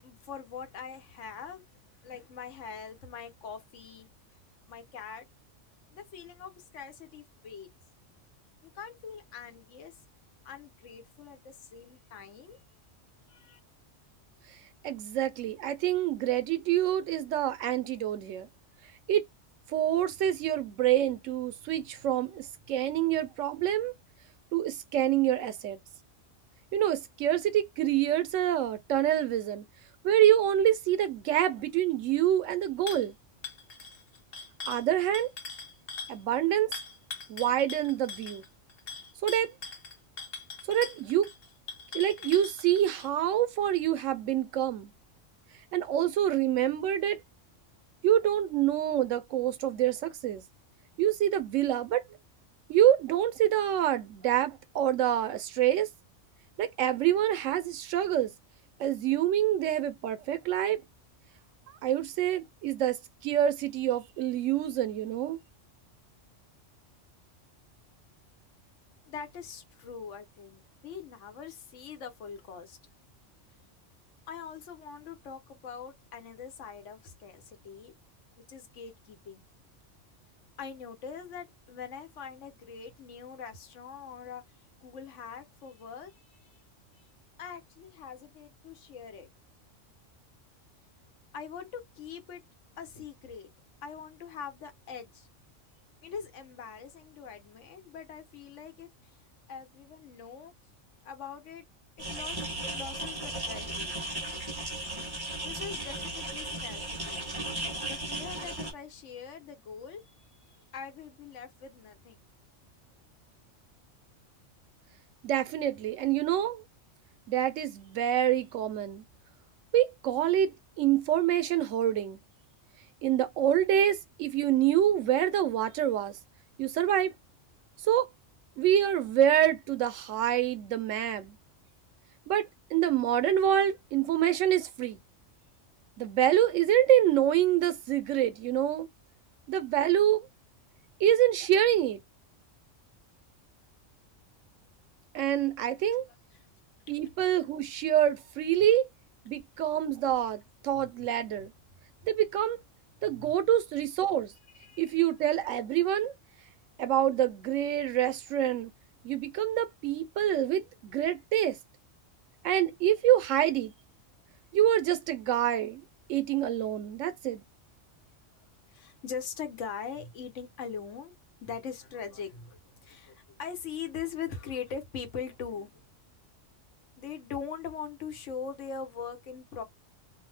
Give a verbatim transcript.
for what I have, like my health, my coffee, my cat, the feeling of scarcity fades. You can't feel envious and grateful at the same time. Exactly. I think gratitude is the antidote here. It forces your brain to switch from scanning your problem to scanning your assets. You know, scarcity creates a tunnel vision where you only see the gap between you and the goal. Other hand, abundance widens the view so that so that you like you see how far you have been come, and also remember that you don't know the cost of their success. You see the villa, but you don't see the depth or the stress. Like everyone has struggles. Assuming they have a perfect life, I would say, is the scarcity of illusion, you know. That is true, I think. We never see the full cost. I also want to talk about another side of scarcity, which is gatekeeping. I notice that when I find a great new restaurant or a cool hack for work, I actually hesitate to share it. I want to keep it a secret. I want to have the edge. It is embarrassing to admit, but I feel like if everyone know about it, it lost loses the value. This is definitely scarcity. The fear that if I share the goal, I will be left with nothing. Definitely. And you know, that is very common. We call it information hoarding. In the old days, if you knew where the water was, you survived. So we are where to the hide the map. But in the modern world, information is free. The value isn't in knowing the secret, you know. The value is in sharing it. And I think people who share freely becomes the thought ladder. They become the go-to resource. If you tell everyone about the great restaurant, you become the people with great taste. And if you hide it, you are just a guy eating alone. That's it. Just a guy eating alone? That is tragic. I see this with creative people too. They don't want to show their work in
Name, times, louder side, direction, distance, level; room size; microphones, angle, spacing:
voice 1, 0.0-1.6 2.0-4.1 4.7-5.2 5.9-7.7 8.6-9.9 10.4-12.6 13.3-13.6 69.1-72.8 74.3-77.9 78.4-79.4 80.6-84.4 84.8-86.6 87.0-87.1 87.4-89.3 91.3-92.4 92.8-93.5 93.8-95.3 96.0-98.9 99.5-100.5 101.0-101.7 102.0-102.4 102.7-104.0 105.4-107.3 107.8-112.2 146.3-146.4 150.7-150.9 153.0-153.3 154.6-155.1 168.7-171.1 171.4-175.8 177.0-179.6, left 6 dB, 75° left, 1.1 m, -42 dB
voice 2, 14.8-18.5 19.1-19.2 19.7-23.9 24.5-25.8 26.7-29.6 30.0-33.1 34.7-35.3 36.1-36.7 37.3-38.4 39.2-39.5 40.7-41.3 41.9-44.9 45.7-47.2 48.0-50.4 51.0-52.0 52.7-55.9 56.6-58.3 58.8-60.8 61.7-63.0 63.2-65.4 115.2-116.6 117.3-119.0 119.7-122.2 123.0-126.2 126.6-127.1 127.9-128.1 128.6-131.4 132.3-135.0 136.0-138.9 139.5-140.3 141.0-142.0 145.1-146.0 146.9-148.9 149.3-151.5 152.1-152.6 153.0-154.3 154.8-156.1 156.8-158.7 159.0-161.6 162.4-163.7 164.5-165.8 166.1-167.4, right 11 dB, 90° right, 0.9 m, -26 dB
sound 1, 32.9-33.1 33.4-36.2 36.7-43.1, left 4 dB, 55° left, 0.9 m, -41 dB
sound 2, 102.0-108.7, right 1 dB, 20° right, 1.0 m, -36 dB
2.6 x 2.1 x 3.2 m
omnidirectional pair, 1.3 m